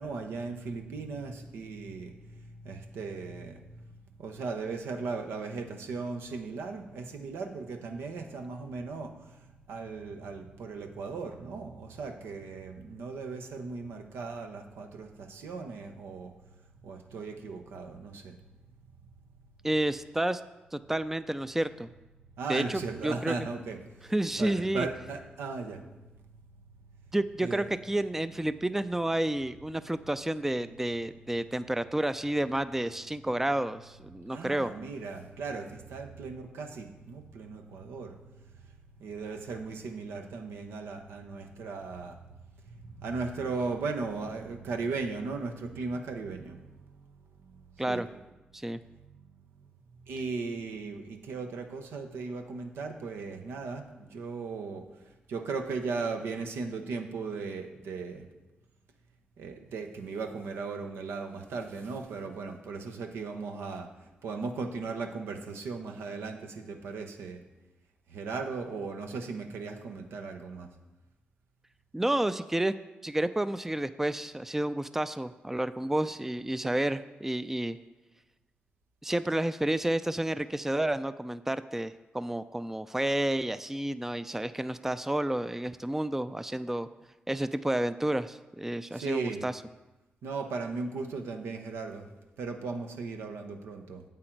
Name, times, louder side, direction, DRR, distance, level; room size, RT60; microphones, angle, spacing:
voice 1, 0.0-16.4 16.8-18.4 22.4-24.1 24.4-27.0 27.4-27.7 34.2-42.2 42.5-47.1 47.5-47.6 47.9-48.0 49.1-49.2 49.9-54.9 55.3-58.3 59.4-63.9 64.2-67.4 68.1-70.7 76.6-76.7 88.9-89.5 90.2-92.1 92.4-94.0, right 4 dB, 85° right, 5 dB, 0.8 m, -37 dB
voice 2, 19.6-20.4 20.7-21.9 22.5-23.3 24.1-24.9 27.1-34.7 47.8-48.1 48.5-48.8 71.9-72.7 73.0-77.8 79.0-86.9 87.3-89.5, right 1 dB, 10° right, 13 dB, 0.4 m, -30 dB
8.4 x 7.8 x 4.5 m, 1.1 s
supercardioid pair, 50°, 4 cm